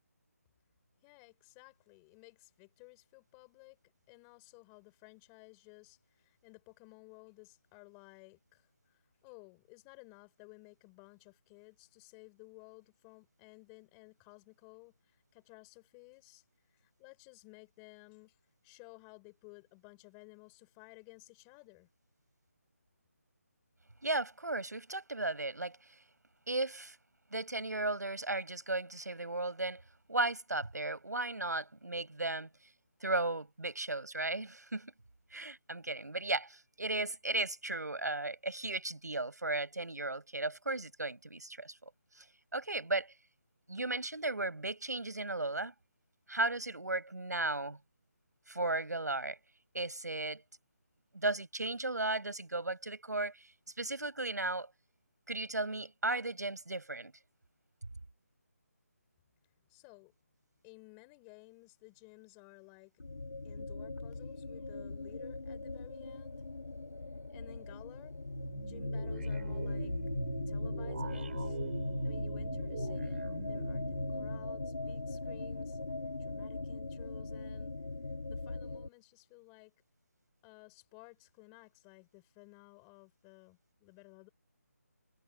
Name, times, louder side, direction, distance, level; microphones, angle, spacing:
voice 1, 1.0-3.8 4.1-16.4 16.7-18.4 18.6-21.9 59.7-60.1 60.6-62.9 63.4-66.4 67.3-68.1 68.6-69.9 70.5-71.6 72.0-75.8 76.2-77.7 78.3-79.7 80.4-84.3, left 37 dB, 15° left, 6.4 m, -56 dB
voice 2, 24.0-25.8 26.5-27.0 27.3-29.8 30.1-32.5 33.0-34.9 35.3-41.7 42.5-43.1 43.7-45.7 46.3-47.8 48.5-49.4 49.7-50.4 51.1-53.3 53.8-54.7 55.3-57.1, right 2 dB, 90° right, 5.8 m, -35 dB
sound 1, 63.0-78.9, left 2 dB, 80° left, 3.1 m, -39 dB
sound 2, 68.3-75.5, right 6 dB, 45° right, 3.6 m, -43 dB
figure-of-eight pair, 160°, 9 cm